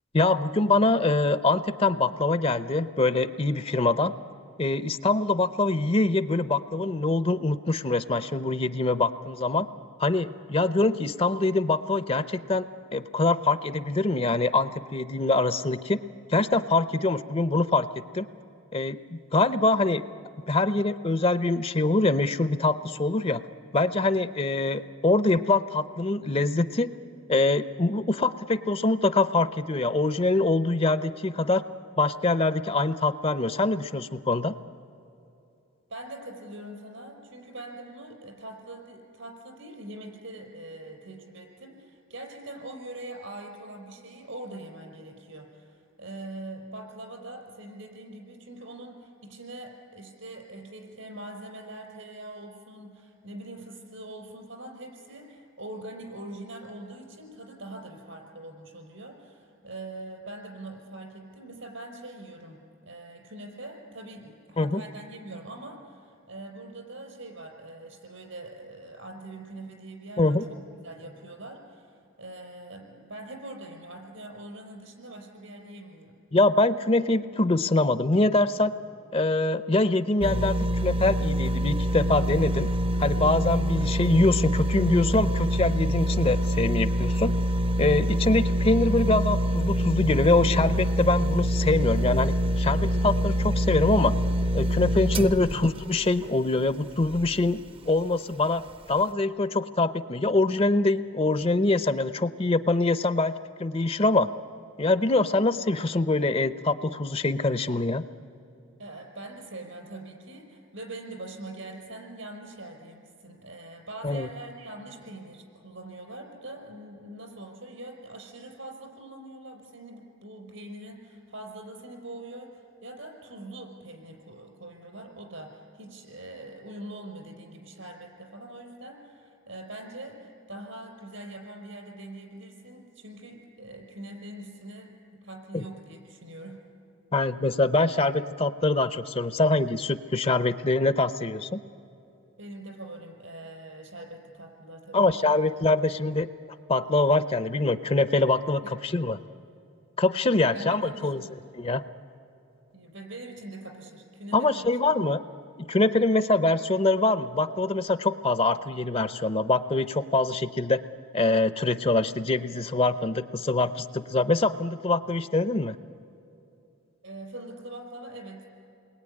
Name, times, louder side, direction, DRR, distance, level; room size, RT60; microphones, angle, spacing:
voice 1, 0.1-4.1 4.6-9.7 10.0-16.0 16.3-17.9 18.1-18.2 18.7-20.0 20.5-23.4 23.7-26.9 27.3-31.6 32.0-34.5 64.6-64.8 70.2-70.5 76.3-78.7 79.1-82.7 83.0-87.3 87.8-94.1 94.5-98.6 98.9-103.3 103.6-104.3 104.8-108.0 114.0-114.3 135.5-135.6 137.1-141.6 144.9-146.3 146.7-149.2 150.0-151.2 151.6-151.8 154.3-155.2 155.6-160.8 161.1-165.8, left 2 dB, 30° left, 13 dB, 0.6 m, -24 dB
voice 2, 35.9-76.2 108.8-136.6 142.4-145.3 145.6-145.9 148.6-148.8 150.5-151.3 152.7-154.8 167.0-168.5, right 1 dB, 75° right, 3 dB, 5.3 m, -43 dB
sound 1, 80.2-97.4 97.9-98.0, equal, 25° right, 0.6 m, -26 dB
28.5 x 21.5 x 9.8 m, 2.8 s
head